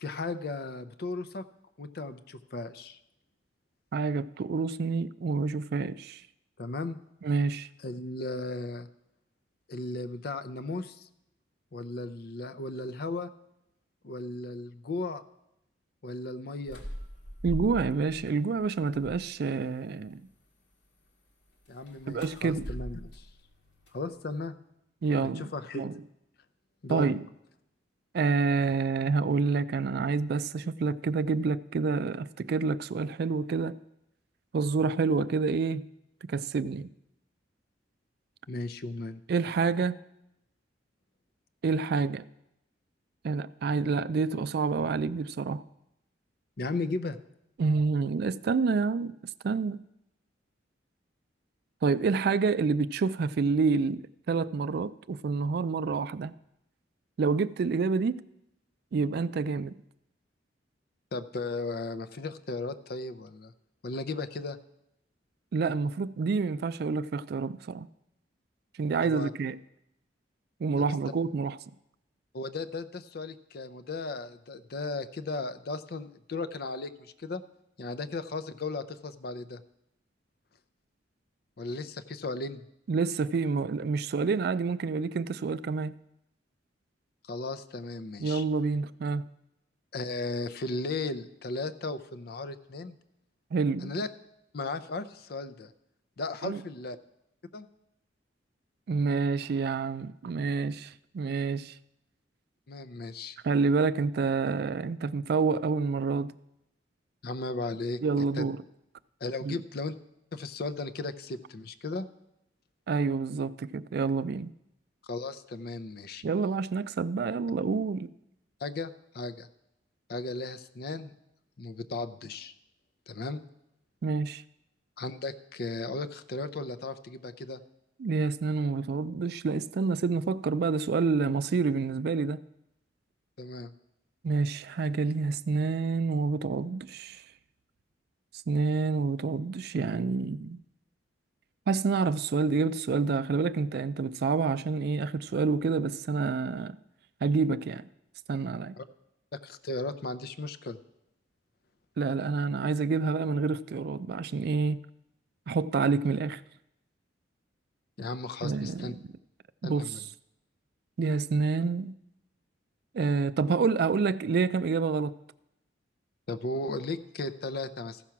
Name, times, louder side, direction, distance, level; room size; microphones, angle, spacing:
voice 1, 0.0-1.4 1.8-3.0 6.6-7.0 7.8-8.9 9.7-11.1 11.7-13.3 14.0-15.2 16.0-16.8 21.7-23.3 23.9-24.6 25.2-25.8 26.8-27.1 38.5-39.2 46.6-47.2 61.1-63.5 63.8-64.6 69.0-69.3 70.8-70.9 72.3-77.4 77.8-79.6 81.6-82.6 87.3-88.4 89.9-92.9 93.8-94.1 94.5-95.7 96.2-97.0 97.5-97.7 102.7-103.4 107.2-108.0 108.3-108.5 109.2-110.0 110.3-112.1 115.0-116.2 118.6-119.5 120.1-121.1 121.6-122.5 123.1-123.4 125.0-127.6 133.4-133.7 148.8-148.9 149.4-150.8 158.0-158.9 159.6-160.0 166.3-168.0, left 3 dB, 55° left, 0.5 m, -36 dB
voice 2, 3.9-6.2 7.2-7.7 17.4-20.2 22.1-22.7 25.0-25.4 25.7-25.9 26.9-27.3 28.1-33.8 34.5-35.9 36.3-36.9 39.3-40.0 41.6-42.2 43.2-45.6 47.6-49.1 49.4-49.8 51.8-56.3 57.2-58.2 58.9-59.7 65.5-67.9 68.8-69.6 70.6-71.6 82.9-86.0 88.2-89.2 93.5-93.9 96.4-96.6 98.9-101.7 103.4-106.3 108.0-108.6 109.4-109.6 112.9-114.5 116.2-118.1 124.0-124.4 128.0-132.4 134.2-137.2 138.5-140.6 141.7-146.8 147.2-147.9 148.3-148.7 152.0-154.8 155.5-156.4 158.4-158.9 159.6-159.9 161.0-161.9 162.9-165.1, right 4 dB, 55° right, 0.3 m, -28 dB
sound 1, 16.7-18.2 18.6-19.4 21.6-24.5, equal, 90° left, 1.8 m, -42 dB
14.5 x 6.0 x 5.8 m
head